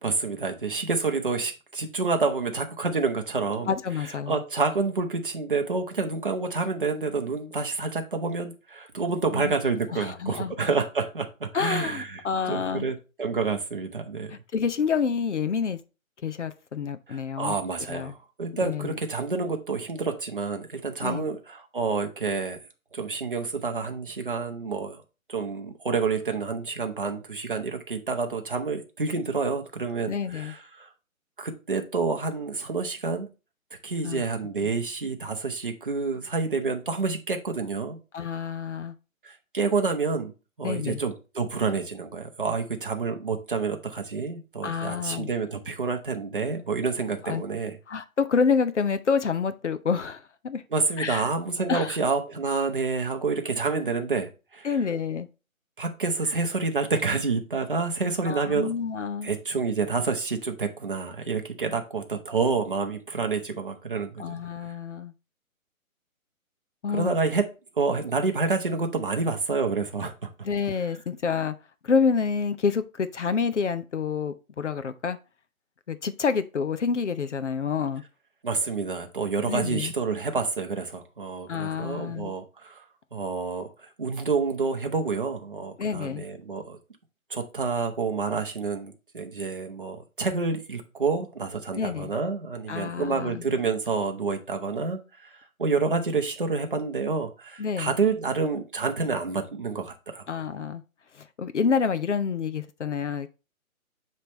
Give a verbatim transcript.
맞습니다. 이제 시계 소리도 시 집중하다 보면 자꾸 커지는 것처럼 맞아, 맞아요. 어 작은 불빛인데도 그냥 눈 감고 자면 되는데도 눈 다시 살짝 떠 보면 또 오 분 더 음. 밝아져 있는 것 같고. 좀 아. 그랬던 것 같습니다. 네. 되게 신경이 예민해 계셨었나 보네요. 아 맞아요. 그때가. 일단 네. 그렇게 잠드는 것도 힘들었지만 일단 네. 잠을 어 이렇게 좀 신경 쓰다가 한 시간 뭐 좀 오래 걸릴 때는 한 시간 반, 두 시간 이렇게 있다가도 잠을 들긴 들어요. 그러면 네네. 그때 또 한 서너 시간 특히 이제 아. 한 네 시, 다섯 시 그 사이 되면 또 한 번씩 깼거든요. 아. 깨고 나면 어 이제 네네. 좀 더 불안해지는 거예요. '아 이거 잠을 못 자면 어떡하지? 또 이제 아침 아. 되면 더 피곤할 텐데.' 뭐 이런 생각 아 때문에 또 그런 생각 때문에 또 잠 못 들고. 맞습니다. 아무 생각 없이 '아 편안해.' 하고 이렇게 자면 되는데 네네. 밖에서 새소리 날 때까지 있다가 새소리 나면 아. '대충 이제 다섯 시쯤 됐구나.' 이렇게 깨닫고 또 더 마음이 불안해지고 막 그러는 거죠. 아. 어. 그러다가 해 어 날이 밝아지는 것도 많이 봤어요 그래서. 네. 진짜 그러면은 계속 그 잠에 대한 또 뭐라 그럴까? 그 집착이 또 생기게 되잖아요. 맞습니다. 또 여러 가지 네네. 시도를 해 봤어요 그래서. 어 그래서 아. 뭐 어 운동도 해 보고요. 어 네네. 그다음에 뭐 좋다고 말하시는 이제 이제 뭐 책을 읽고 나서 네네. 잔다거나 아니면 음악을 아. 들으면서 누워 있다거나 뭐 여러 가지를 시도를 해 봤는데요. 네. 다들 나름 저한테는 안 맞는 것 같더라고요. 아아. 어 옛날에 막 이런 얘기 있었잖아요.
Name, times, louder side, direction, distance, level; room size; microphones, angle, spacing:
voice 1, 0.0-3.7 4.3-14.4 17.1-22.6 22.9-25.0 25.3-30.9 31.4-33.3 33.8-38.0 39.2-40.3 40.6-47.8 50.7-54.7 55.8-58.7 59.2-64.4 66.9-67.5 67.8-70.3 78.4-82.8 83.1-86.8 87.3-100.3, right 4 dB, 40° right, 0.7 m, -28 dB
voice 2, 3.7-4.4 9.3-9.5 9.9-10.5 11.5-12.9 14.3-15.8 16.2-17.5 17.9-18.1 18.5-19.0 21.0-21.3 30.1-30.5 34.0-34.2 34.6-34.7 38.1-39.0 40.6-41.0 44.6-45.3 47.2-47.4 47.9-50.6 51.0-51.3 51.7-52.0 54.6-55.3 58.2-59.3 64.2-65.1 66.8-67.1 70.4-71.5 71.8-75.2 75.9-78.0 79.5-79.9 81.5-82.3 85.8-86.3 91.7-92.1 92.7-93.4 97.6-97.9 100.3-100.8 101.1-103.3, left 6 dB, 55° left, 0.6 m, -28 dB
7.0 x 3.2 x 4.2 m
hypercardioid pair, 180°, 42 cm